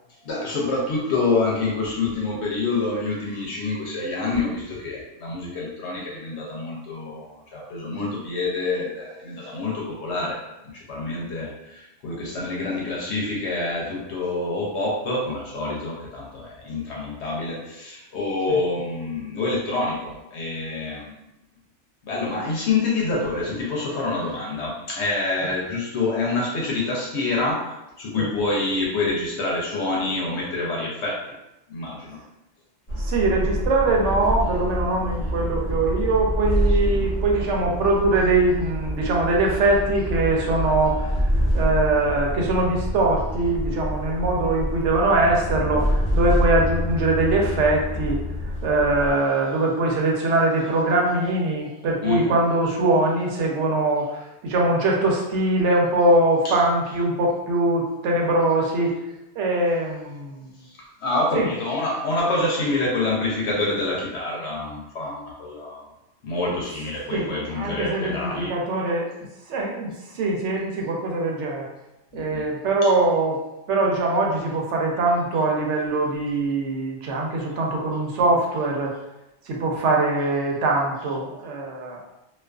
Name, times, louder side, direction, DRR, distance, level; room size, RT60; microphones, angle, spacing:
voice 1, 0.2-21.1 22.0-31.2 31.7-32.2 36.8-37.0 51.6-52.3 56.4-56.6 60.6-65.8 66.2-68.5 72.1-72.5 72.8-72.9, left 3 dB, 75° left, -3 dB, 0.8 m, -27 dB
sound 1, 32.9-49.1, equal, 45° left, 0.6 m, -26 dB
voice 2, 33.0-41.1 41.5-48.2 48.6-59.0 59.4-60.5 61.3-61.5 67.1-69.1 69.5-71.7 72.1-73.4 73.7-78.9 79.5-82.0, right 2 dB, 85° right, -1 dB, 0.9 m, -22 dB
2.4 x 2.3 x 2.2 m, 0.92 s
omnidirectional pair, 1.2 m